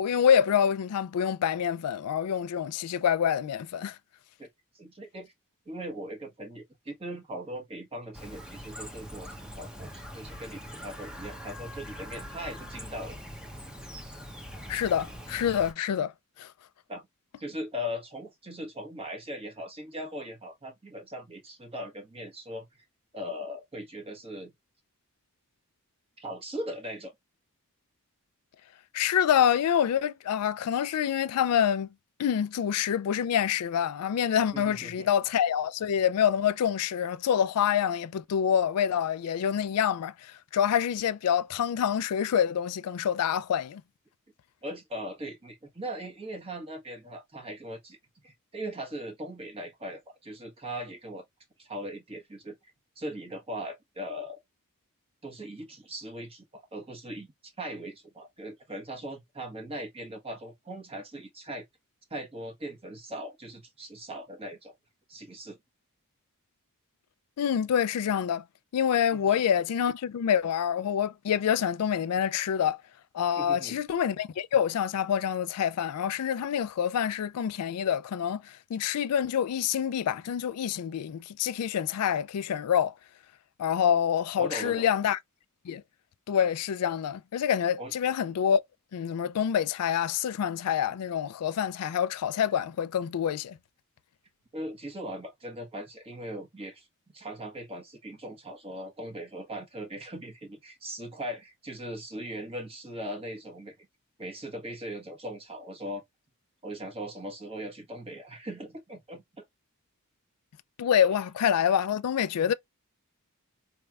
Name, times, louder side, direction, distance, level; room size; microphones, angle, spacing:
voice 1, 0.0-4.0 14.7-16.1 16.4-16.5 28.9-31.9 32.2-43.8 67.4-68.4 68.7-72.8 73.1-82.9 83.6-85.2 85.7-85.8 86.3-88.6 88.9-93.6 110.8-112.5, left 8 dB, 85° left, 0.4 m, -26 dB
voice 2, 4.7-5.3 5.6-13.2 16.9-17.1 17.4-22.8 23.1-24.5 26.2-27.1 34.5-35.1 44.6-48.0 48.2-51.2 51.6-52.5 53.0-54.4 55.2-61.6 62.1-64.7 65.1-65.6 69.3-69.5 73.4-73.8 84.4-84.9 87.8-87.9 94.5-96.9 97.1-103.7 104.2-106.0 106.6-109.4, equal, 25° right, 1.2 m, -39 dB
Chirp tweet, 8.1-15.7, equal, 5° right, 0.8 m, -43 dB
4.3 x 3.2 x 2.4 m
head